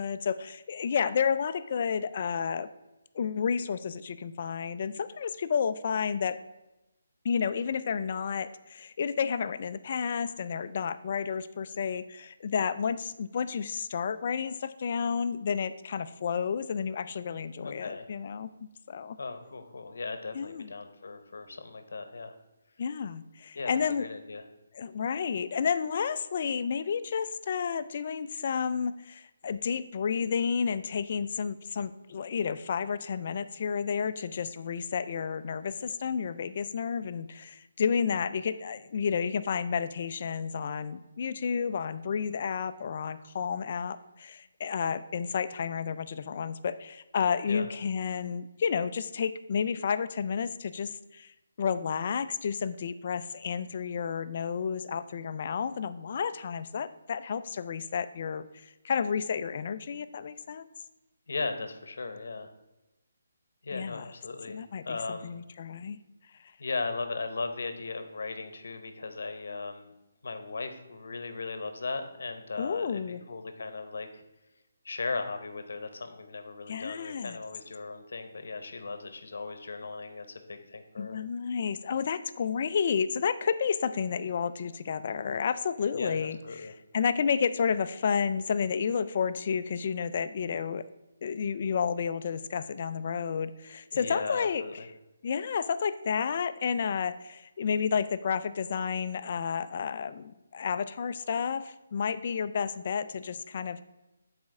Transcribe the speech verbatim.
So, yeah, there are a lot of good uh, resources that you can find. And sometimes people will find that, you know, even if they're not, even if they haven't written in the past and they're not writers per se, that once once you start writing stuff down, then it kind of flows and then you actually really enjoy it, Okay. you know? So, Oh, cool, cool. Yeah, I'd definitely be yeah, down for for something like that. Yeah. yeah. Yeah, And that's a then great idea. Uh, right. And then lastly, maybe just uh, doing some uh, deep breathing and taking some some like, you know, five or ten minutes here or there to just reset your nervous system, your vagus nerve, and doing that. You can, uh, you know, you can find meditations on YouTube, on Breathe app, or on Calm app, uh, Insight Timer. There are a bunch of different ones, but uh, you Yeah. can, you know, just take maybe five or ten minutes to just relax, do some deep breaths in through your nose, out through your mouth, and a lot of times that that helps to reset your kind of reset your energy, if that makes sense. Yeah, it does for sure. Yeah. Yeah, no, Yeah, so absolutely. that might be something Um to try. yeah, I love it. I love the idea of writing too because I um my wife really, really loves that, and uh it'd be Ooh, cool to kind of like share a hobby with her. That's something we've never really done. We kind of always do yes. our own thing, but yeah, she loves it. She's always journaling. That's a big thing for her. Nice. Oh, that's great. So that could be something that you all do together. Yeah, Absolutely. absolutely. And that can make it sort of a fun something that you look forward to because you know that, you know, uh, you you all will be able to discuss it down the road. So it sounds Yeah, like absolutely. yeah, it sounds like that and, uh, maybe, like, the graphic design, uh, um, avatar stuff might be your best bet to just kind of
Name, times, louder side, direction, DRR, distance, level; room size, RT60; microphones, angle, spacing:
voice 1, 0.0-2.7 3.1-6.4 7.2-18.5 18.9-19.2 20.3-20.7 22.8-24.1 24.7-51.3 51.6-60.6 63.7-64.1 64.5-66.0 72.6-73.2 76.7-77.4 81.0-90.8 91.2-94.9 95.2-103.8, left 6 dB, 35° left, 13 dB, 0.3 m, -31 dB
voice 2, 17.6-18.1 19.2-22.3 23.5-24.4 47.5-47.7 61.3-62.5 63.6-64.6 64.8-65.3 66.6-69.9 70.2-74.2 74.8-81.2 85.9-86.7 93.9-94.9, left 3 dB, 65° left, 8 dB, 0.8 m, -37 dB
8.7 x 4.1 x 4.7 m, 0.99 s
hypercardioid pair, 175°, 0 cm